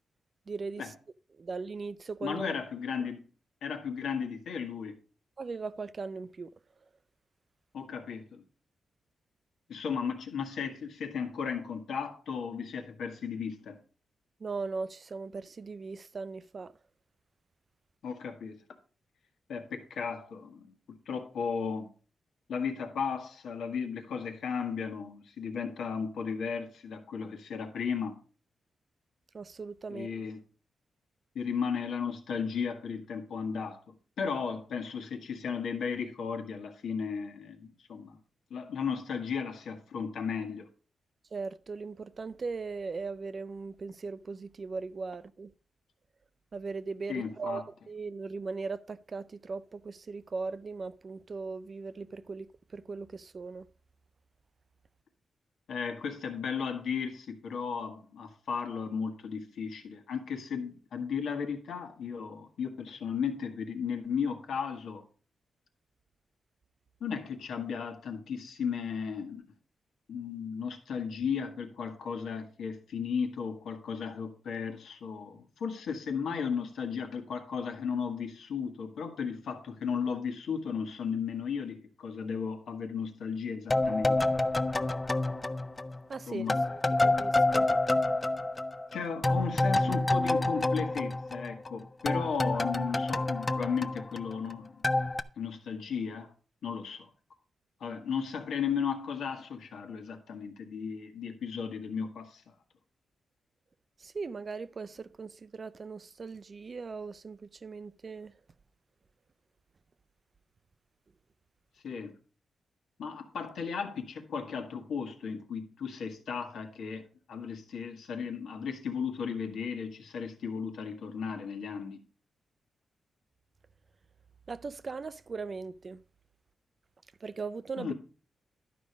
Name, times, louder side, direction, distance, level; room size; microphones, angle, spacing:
voice 1, 0.5-0.8 1.4-2.4 5.4-6.5 14.4-16.7 29.3-30.1 41.3-45.5 46.5-52.5 52.7-53.6 86.1-86.4 87.2-87.7 104.0-108.3 124.5-126.0 127.2-127.9, right 4 dB, 40° right, 0.4 m, -39 dB
voice 2, 2.2-3.2 3.6-5.0 7.7-8.4 9.7-13.8 18.0-18.6 19.5-21.9 22.5-28.2 29.9-30.4 31.3-33.8 34.2-38.2 38.5-40.7 47.1-47.6 55.7-65.0 67.0-69.4 70.1-84.2 86.3-86.6 88.9-94.8 95.4-96.3 96.6-97.1 97.8-102.5 111.8-112.1 113.0-122.0 127.8-127.9, left 6 dB, 85° left, 1.7 m, -35 dB
sound 1, 83.7-86.1 86.5-91.7 92.1-94.5 94.8-95.2, left 2 dB, 20° left, 0.4 m, -28 dB
11.5 x 5.1 x 5.0 m
wide cardioid pair, 125°, 0 cm